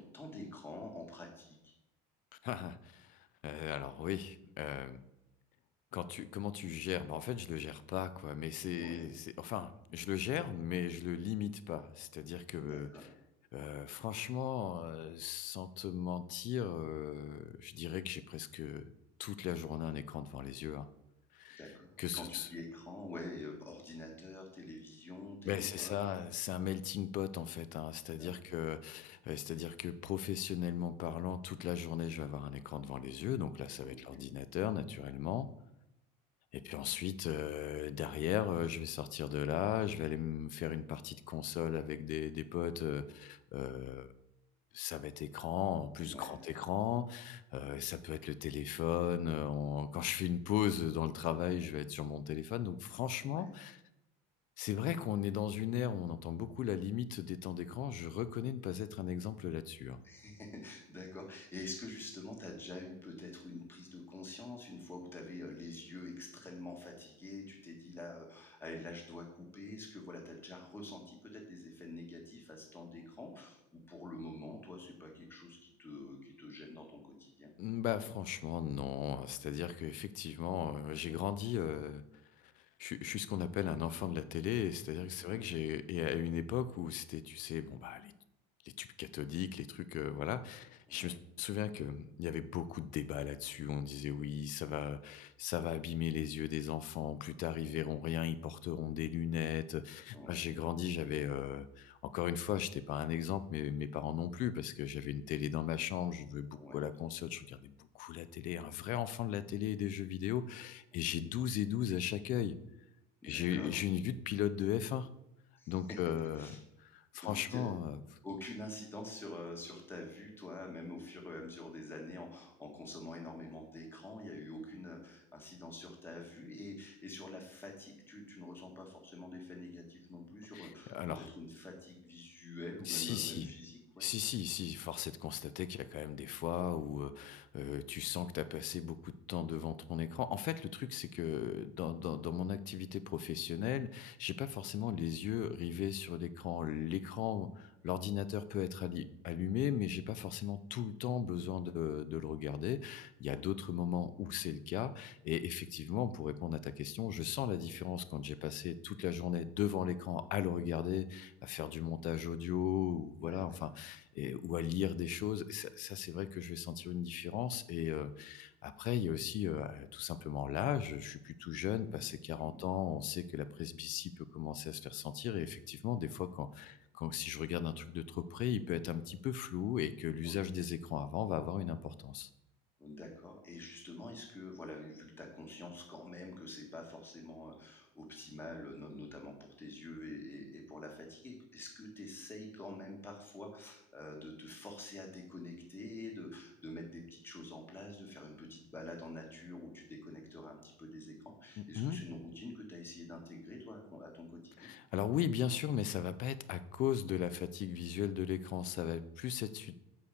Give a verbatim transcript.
temps d'écran en pratique? Heu, alors oui, heu, quand tu comment tu gères? Bah, en fait, je le gère pas, quoi, mais c'est Ouais, c'est enfin, je le gère, mais je le limite pas. C'est-à-dire que, d'accord. heu, franchement, heu, sans te mentir, heu, je dirais que j'ai presque toute la journée un écran devant les yeux, hein. D'accord, Que et quand ce tu dis écran, ouais, heu, ordinateur, télévision, Beh, c'est téléphone? ça, c'est un melting pot, en fait, hein. C'est-à-dire D'accord, que, heu, c'est-à-dire que professionnellement parlant, toute la journée, je vais avoir un écran devant les yeux, donc là, ça va être OK, l'ordinateur, naturellement. Et puis ensuite, heu, derrière, heu, je vais sortir de là, je vais aller me faire une partie de console avec des des potes, heu heu, ça va être écran, en plus ouais, grand écran, heu, ça peut être le téléphone, heu, en quand je fais une pause dans le travail, je vais être sur mon téléphone, donc franchement, ouais, c'est vrai qu'on est dans une ère où on entend beaucoup la limite des temps d'écran. Je reconnais ne pas être un exemple là-dessus, hein. d'accord, et est-ce que justement tu as déjà eu peut-être une prise de conscience, une fois où tu avais, les yeux extrêmement fatigués, tu t'es dit: «Là, heu, allez, là, je dois couper»? Est-ce que voilà, tu as déjà ressenti peut-être des effets négatifs à ce temps d'écran? Ou pour le moment, toi, c'est pas quelque chose qui te qui te gêne dans ton quotidien? Mmh, bah, franchement, non. C'est-à-dire qu'effectivement, heu, j'ai grandi, heu, je suis je suis ce qu'on appelle un enfant de la télé. C'est-à-dire que c'est vrai que OK, j'ai et à une époque où c'était, tu sais, bon, bah, les les tubes cathodiques, les trucs, heu, voilà. Je me ouais, souviens qu'il y avait beaucoup de débats là-dessus. On disait: «Oui, ça va ça va abîmer les yeux des enfants. Plus tard, ils verront rien, ils porteront des lunettes». Moi, ouais, j'ai grandi, j'avais, heu encore une fois, j'étais pas un exemple, mais mes parents non plus, parce que j'avais une télé dans ma chambre, je jouais beaucoup à ouais, la console, je regardais beaucoup la télé, un vrai enfant de la télé et des jeux vidéo, et j'ai douze et douze à chaque œil. J'ai d'accord. j'ai une vue de pilote de F un. Donc heu, Donc heu, franchement, heu, aucune incidence sur, heu, sur ta vue, toi, même au fur et à mesure des années en en consommant énormément d'écran, il y a eu aucune, heu, incidence sur ta vue, et et sur la fatigue, tu tu ne ressens pas forcément d'effets négatifs non plus sur, heu, alors peut-être une fatigue visuelle ou même, si, heu, même si. physique? Ouais, Si, si, si, force est de constater qu'il y a quand même des fois où, heu heu, tu sens que tu as passé beaucoup de temps devant ton écran. En fait, le truc, c'est que dans dans dans mon activité professionnelle, j'ai pas forcément les yeux rivés sur l'écran. L'écran, l'ordinateur peut être alli allumé, mais j'ai pas forcément tout le temps besoin de de le regarder. Il y a d'autres moments où c'est le cas, et effectivement, pour répondre à ta question, je sens la différence quand j'ai passé toute la journée devant l'écran à le regarder, à faire du montage audio, ou voilà, enfin, et ou à lire des choses. Ça ça, c'est vrai que je vais sentir une différence, et heu, après il y a aussi, heu, tout simplement l'âge. Je suis plus tout jeune, passé quarante ans, on sait que la presbytie peut commencer à se faire sentir, et effectivement, des fois, quand quand si je regarde un truc de trop près, il peut être un petit peu flou, et que l'usage OK. des écrans avant va avoir une importance. D'accord, et justement, est-ce que, voilà, vu que tu as conscience quand même que c'est pas forcément, heu, optimal, no notamment pour tes yeux et et et pour la fatigue, est-ce que tu essayes quand même parfois, heu, de te forcer à déconnecter, de de mettre des petites choses en place, de faire une petite balade en nature où tu déconnecteras un petit peu des écrans? Mmh Est-ce que c'est une mh. routine que tu as essayé d'intégrer, toi, à ton à ton quotidien? Alors oui, bien sûr, mais ça va pas être à cause de la fatigue visuelle de l'écran, ça va plus être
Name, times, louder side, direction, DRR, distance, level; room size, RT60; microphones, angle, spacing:
voice 1, 0.0-1.7 8.6-9.1 12.6-13.1 21.6-26.1 28.2-28.3 33.8-34.2 46.0-46.4 53.2-53.5 60.0-77.5 85.2-85.4 90.9-91.1 100.1-100.4 106.5-106.9 110.9-111.3 113.2-113.8 115.6-116.6 117.2-117.7 118.2-134.1 153.3-153.5 163.2-163.5 172.4-172.7 180.2-180.3 182.8-204.7, left 2 dB, 10° left, 1 dB, 1.6 m, -47 dB
voice 2, 2.4-5.0 5.9-13.1 13.5-18.9 19.2-20.9 21.3-21.6 22.0-22.5 25.4-35.5 36.5-44.1 44.7-53.8 54.6-60.0 77.6-82.0 82.4-82.5 82.8-88.1 88.6-112.6 113.2-115.1 115.7-116.5 116.9-118.0 130.5-131.3 132.9-133.5 134.0-182.3 201.7-202.0 204.6-209.8, left 11 dB, 45° left, 15 dB, 0.5 m, -37 dB
8.4 x 4.9 x 6.8 m, 0.88 s
cardioid pair, 170°, 19 cm